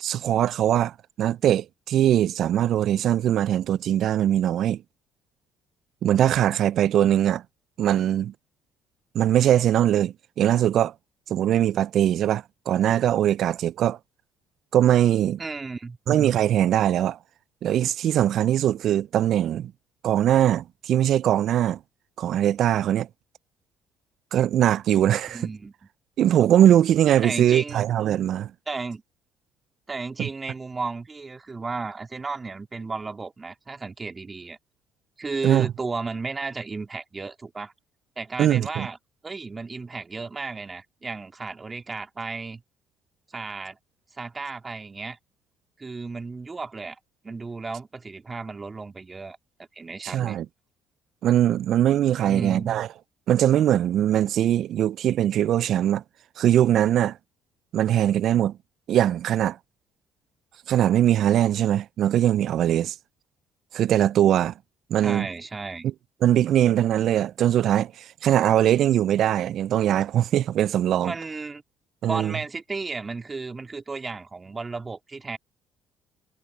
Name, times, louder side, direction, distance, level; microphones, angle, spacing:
voice 1, 0.0-4.8 6.0-7.4 7.8-8.3 9.1-10.9 11.3-14.0 14.7-15.4 16.1-17.2 17.6-19.7 20.0-21.8 22.2-23.1 24.3-25.4 26.2-28.5 30.2-30.3 35.4-35.7 38.4-38.9 50.0-50.5 51.2-52.9 53.3-56.0 56.4-57.2 57.7-58.5 58.9-59.6 60.7-62.9 63.7-64.5 64.9-65.3 66.2-71.1 72.0-72.3, right 11 dB, 60° right, 0.6 m, -21 dB
voice 2, 15.4-16.0 25.3-25.7 27.2-27.9 28.7-29.0 29.9-34.6 35.2-37.7 38.2-39.0 39.2-42.6 43.3-43.8 44.2-45.2 45.8-47.0 47.2-49.4 49.7-50.4 52.2-52.7 65.0-65.9 71.0-71.6 72.1-75.4, right 4 dB, 30° right, 2.7 m, -33 dB
hypercardioid pair, 60°, 0 cm